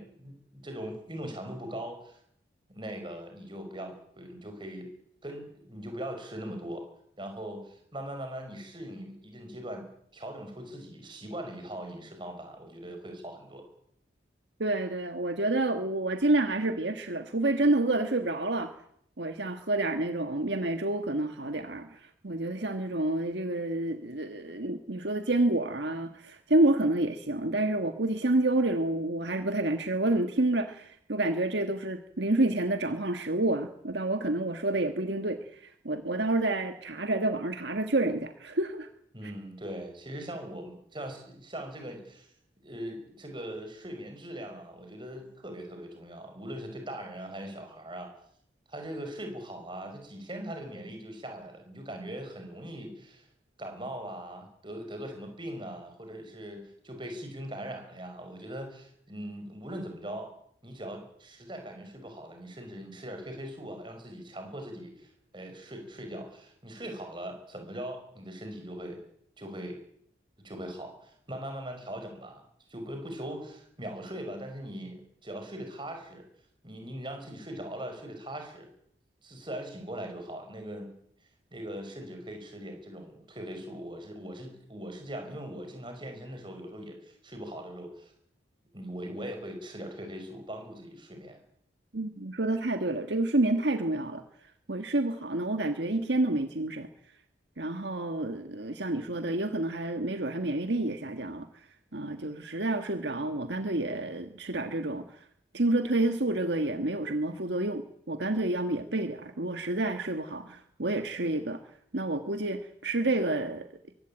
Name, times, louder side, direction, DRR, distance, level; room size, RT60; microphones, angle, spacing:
voice 1, 0.0-2.2 2.7-4.9 5.2-6.8 7.2-9.9 10.1-13.6 39.1-42.3 42.6-48.1 48.7-53.3 53.6-60.3 60.6-69.0 69.4-69.8 70.4-72.4 72.7-76.3 76.6-78.7 79.2-80.9 81.5-88.1 88.7-91.4, right 1 dB, 25° right, 5 dB, 5.4 m, -40 dB
voice 2, 14.6-18.7 19.2-38.9 39.2-39.3 91.9-94.2 94.7-96.9 97.6-101.5 101.9-105.2 105.5-111.6 111.9-113.7, right 2 dB, 65° right, 7 dB, 1.5 m, -29 dB
23.0 x 16.0 x 8.8 m, 0.69 s
head